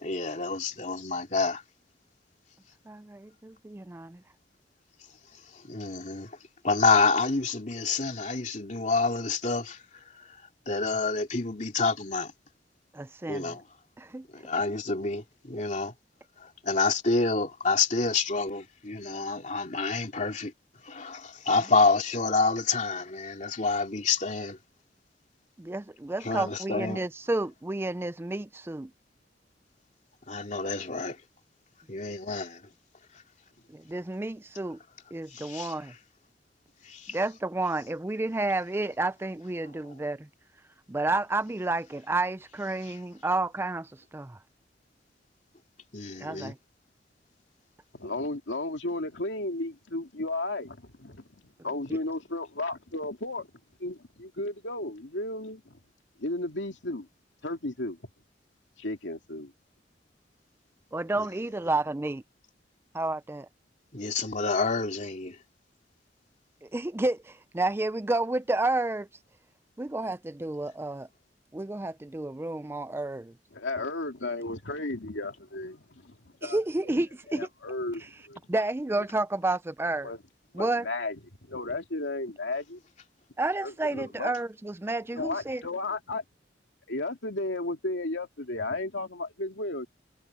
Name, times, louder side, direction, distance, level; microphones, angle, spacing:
voice 1, 0.0-1.6 5.5-6.3 6.6-12.3 13.2-13.6 14.3-15.9 16.4-20.5 20.8-24.6 26.2-27.0 30.3-31.2 31.9-32.6 35.3-35.7 36.8-37.2 45.9-46.5 61.2-61.3 63.9-65.4, left 4 dB, 40° left, 2.9 m, -28 dB
voice 2, 2.9-4.2 12.9-13.6 14.0-14.3 25.6-28.9 33.7-34.8 35.1-35.9 37.1-40.3 40.9-44.4 46.2-46.6 60.9-62.2 62.9-63.5 66.6-69.1 69.8-71.1 71.5-73.3 76.4-77.5 78.5-80.1 80.5-80.9 83.4-85.6, right 2 dB, 15° right, 0.4 m, -30 dB
voice 3, 47.9-53.5 53.8-55.6 56.2-57.1 57.4-58.0 58.8-59.5 73.5-76.2 76.4-77.0 77.3-78.4 80.0-80.2 80.6-81.2 81.5-82.8 83.6-84.3 85.2-86.2 86.9-89.9, left 2 dB, 85° left, 2.4 m, -34 dB
head